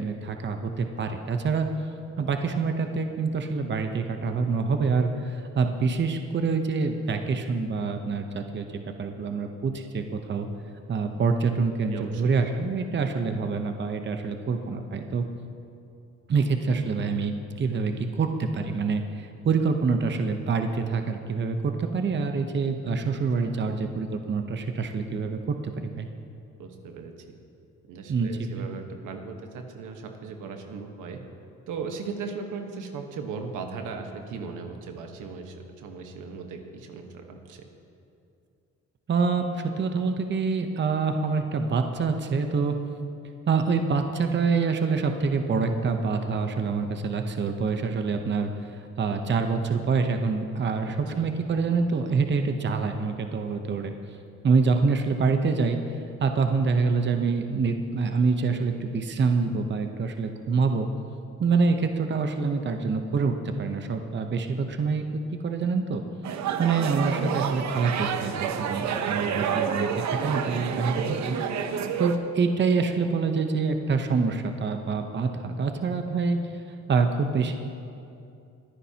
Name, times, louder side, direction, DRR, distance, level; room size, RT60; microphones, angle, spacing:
voice 1, 0.0-1.7 2.2-10.5 10.9-15.2 16.3-26.1 28.1-28.7 39.1-42.8 43.5-48.5 49.0-53.9 54.4-55.8 56.2-60.9 61.4-65.0 65.4-66.0 66.6-71.4 72.0-76.4 76.9-77.6, right 4 dB, 35° right, 6 dB, 0.9 m, -26 dB
voice 2, 2.2-2.6 11.9-12.3 23.4-23.6 26.6-27.1 27.9-31.2 31.7-37.6 50.9-51.3 67.1-67.2, right 5 dB, 85° right, 4 dB, 1.3 m, -38 dB
sound 1, 66.2-72.2, right 7 dB, 65° right, 0.9 m, -29 dB
23.5 x 9.9 x 2.9 m, 2.6 s
cardioid pair, 90°, 30 cm